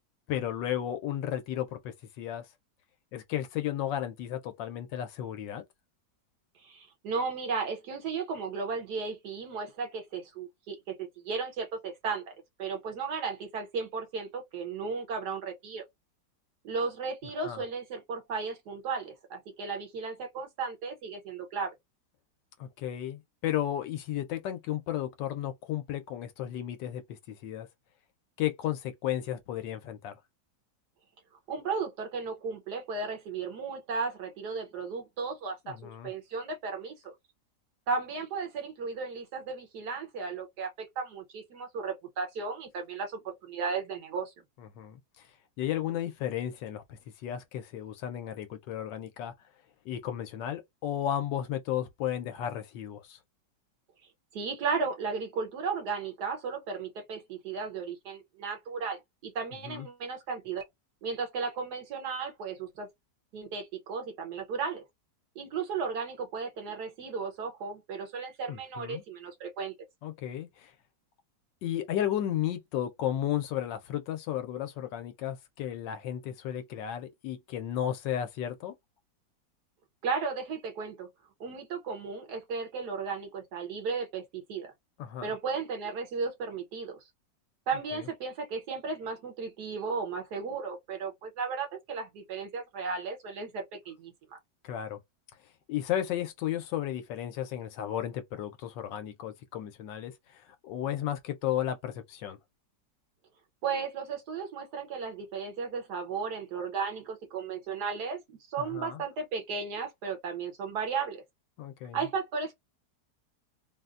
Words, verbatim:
pero luego un retiro por pesticidas, ¿es que el sello no garantiza totalmente la seguridad? No, mira, es que un sello como Global G A P muestra que se, sugi- que se siguieron ciertos estándares, pero pues no garantiza al cien por ciento que nunca habrá un retiro. Los retiros Ajá, suelen ser por fallas puntuales, así que la vigilancia constante sigue siendo clave. ok. Pero, ¿y si detectan que un productor no cumple con estos límites de pesticidas, qué consecuencias podría enfrentar? Un productor que no cumple puede recibir multas, retiro de productos o hasta Ujú. suspensión de permisos. También puede ser incluido en listas de vigilancia, lo que afecta muchísimo su reputación y también las oportunidades de negocio. Ujú. ¿Y hay alguna diferencia en los pesticidas que se usan en agricultura orgánica y convencional, o ambos métodos pueden dejar residuos? Sí, claro, la agricultura orgánica solo permite pesticidas de origen natural y también Ujú. en menos cantidad, mientras que la convencional pues usa sintéticos y también naturales. Incluso lo orgánico puede tener residuos, ojo, pero suelen ser Ujú. menores y menos frecuentes. Ok. ¿Y hay algún mito común sobre las frutas o verduras orgánicas que la gente suele crear y que no sea cierto? Claro, deja y te cuento. Un mito común es creer que el orgánico está libre de pesticidas, Ajá, pero pueden tener residuos permitidos. También ok. se piensa que siempre es más nutritivo o más seguro, pero pues la verdad es que las diferencias reales suelen ser pequeñísimas. Claro. ¿Y sabes, hay estudios sobre diferencias en el sabor entre productos orgánicos y convencionales, o es más que todo la percepción? Pues los estudios muestran que las diferencias de sabor entre orgánicos y convencionales son Ajá, bastante pequeñas, pero también son variables. Hay ok. factores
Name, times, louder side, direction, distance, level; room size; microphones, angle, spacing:
voice 1, 0.3-2.5 3.1-5.6 17.4-17.6 22.6-27.7 28.4-30.2 35.7-36.1 44.8-45.3 45.6-49.3 49.8-53.2 59.6-59.9 68.5-69.0 70.0-70.7 71.6-78.7 85.0-85.3 87.9-88.1 94.6-95.0 95.7-102.4 108.6-109.0 111.6-112.0, left 11 dB, 80° left, 1.2 m, -34 dB
voice 2, 6.6-12.3 12.6-15.8 16.6-21.7 31.5-35.8 36.0-37.1 37.9-44.3 54.3-60.6 61.0-62.9 63.3-64.8 65.3-69.7 80.0-81.1 81.4-84.7 85.2-87.0 87.7-94.1 103.6-111.2 111.9-112.5, right 5 dB, 65° right, 1.4 m, -35 dB
3.9 x 2.1 x 2.4 m
omnidirectional pair, 1.9 m